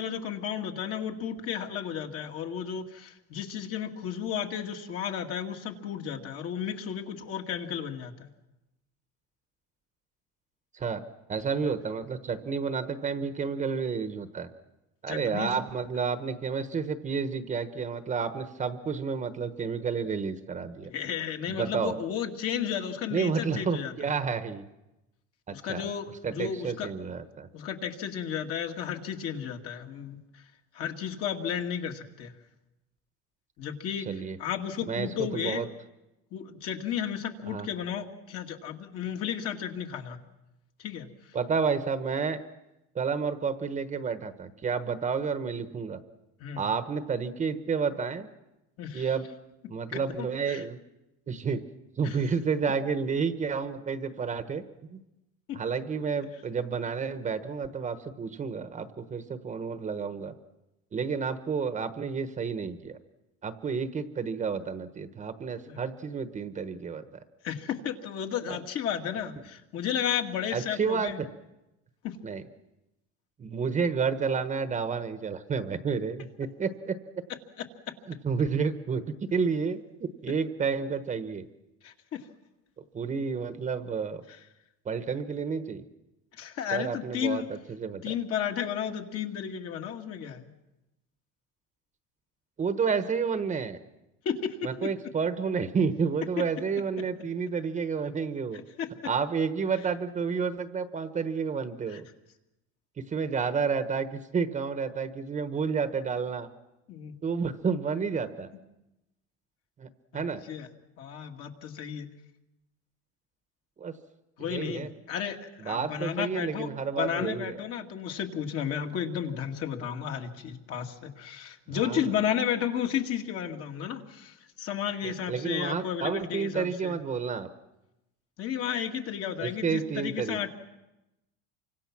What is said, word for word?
जो कंपाउंड होता है ना वो टूट के अलग हो जाता है, और वो जो जिस चीज की हमें खुशबू आती है, जो स्वाद आता है, वो सब टूट जाता है और वो मिक्स होके कुछ और केमिकल बन जाता है। अच्छा, ऐसा भी होता है? मतलब चटनी बनाते टाइम भी केमिकल यूज होता है? अरे चटनी से आप मतलब आपने केमिस्ट्री से पीएचडी क्या किया, मतलब आपने सब कुछ में मतलब केमिकल ही रिलीज करा दिया। नहीं मतलब वो बताओ। वो चेंज हो जाता है, उसका नहीं नेचर चेंज हो मतलब जाता है। क्या है ही? उसका अच्छा, जो उसका जो टेक्सचर उसका चेंज हो जाता है। उसका टेक्सचर चेंज हो जाता है, उसका हर चीज चेंज हो जाता है। हर चीज को आप ब्लेंड नहीं कर सकते। जबकि चलिए, आप उसको मैं इसको तो कूटोगे, बहुत। कू- चटनी हमेशा कूट के हाँ, बनाओ। क्या जब अब मूंगफली के साथ चटनी खाना, ठीक है। पता भाई साहब, मैं कलम और कॉपी लेके बैठा था कि आप बताओगे और मैं लिखूंगा। हम्म। आपने तरीके इतने बताए कि अब मतलब मैं फिर से जाके ले ही के आऊं कहीं से पराठे। हालांकि मैं जब बनाने बैठूंगा तब आपसे पूछूंगा, आपको फिर से फोन वोन लगाऊंगा। लेकिन आपको आपने ये सही नहीं किया। आपको एक एक तरीका बताना चाहिए था, आपने हर चीज में तीन तरीके बताए। तो वो तो हाँ, अच्छी बात है ना। मुझे लगा आप बड़े शेफ अच्छी हो गए। बात है। नहीं, मुझे घर चलाना है, ढाबा नहीं चलाना है भाई मेरे। मुझे खुद के लिए एक टाइम का चाहिए, तो पूरी मतलब अ, पलटन के लिए नहीं चाहिए। अरे खैर, तो आपने तीन बहुत अच्छे से बताया। तीन पराठे बनाओ तो तीन तरीके के बनाओ, उसमें क्या है। वो तो ऐसे ही बनने हैं। मैं कोई एक्सपर्ट हूँ नहीं। वो तो वैसे ही बनने हैं, तीन ही तरीके के बनेंगे वो। आप एक ही बताते तो भी हो सकता है पांच तरीके के बनते हो। किसी में ज्यादा रहता है, किसी में कम रहता है, किसी में भूल जाते हैं डालना, हम्म, तो बन ही जाता है है ना? अच्छा। हाँ बात तो सही है। बस कोई यही नहीं। है। अरे अब बात तो बनाना सही है बैठो, लेकिन हर बार बनाने यही है। बैठो ना तो मुझसे पूछना, मैं आपको एकदम ढंग से बताऊंगा हर एक चीज पास से। जो हाँ चीज हाँ। बनाने बैठोगे उसी चीज के बारे में बताऊंगा ना, सामान के हिसाब लेकिन से, वहां आपको अब अवेलेबिलिटी के तीन हिसाब तरीके से। मत बोलना आप। नहीं नहीं, वहाँ एक ही तरीका बताया कि इसके जिस तीन तरीके से तरीके। आट,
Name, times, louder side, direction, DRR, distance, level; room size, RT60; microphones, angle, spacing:
voice 1, 0.0-8.3 11.6-11.7 15.1-15.6 20.9-24.1 25.5-26.9 27.5-30.4 30.7-32.4 33.6-35.6 36.3-40.2 40.8-41.3 46.4-46.7 48.8-49.1 49.9-50.6 52.0-52.2 55.5-55.6 65.7-65.8 67.4-71.2 72.0-72.2 81.8-82.3 84.3-84.4 86.3-87.5 88.0-90.5 94.2-94.9 98.5-98.9 101.9-102.0 106.9-107.2 110.1-110.7 111.0-112.1 114.4-127.0 128.4-130.5, left 8 dB, 50° left, 3 dB, 2.3 m, -33 dB
voice 2, 11.3-14.5 15.0-20.9 21.5-22.0 23.1-24.6 25.5-25.9 26.2-27.5 34.1-34.4 34.9-35.7 37.5-37.7 41.3-42.4 42.9-46.0 46.6-48.3 48.9-49.3 49.7-50.8 51.3-51.6 52.0-54.6 54.9-55.0 55.5-60.3 60.9-63.0 63.4-67.0 68.5-68.6 70.5-71.3 72.2-72.4 73.4-77.0 78.2-81.4 82.9-84.2 84.8-85.9 86.7-88.1 92.6-93.8 94.6-98.6 99.0-102.1 103.1-106.5 107.2-108.5 109.8-109.9 110.1-110.4 113.8-113.9 114.4-114.9 115.6-117.6 121.7-122.0 125.0-127.5 129.4-130.5, right 5 dB, 25° right, 10 dB, 1.2 m, -30 dB
29.0 x 25.0 x 6.1 m, 0.95 s
cardioid pair, 150°, 29 cm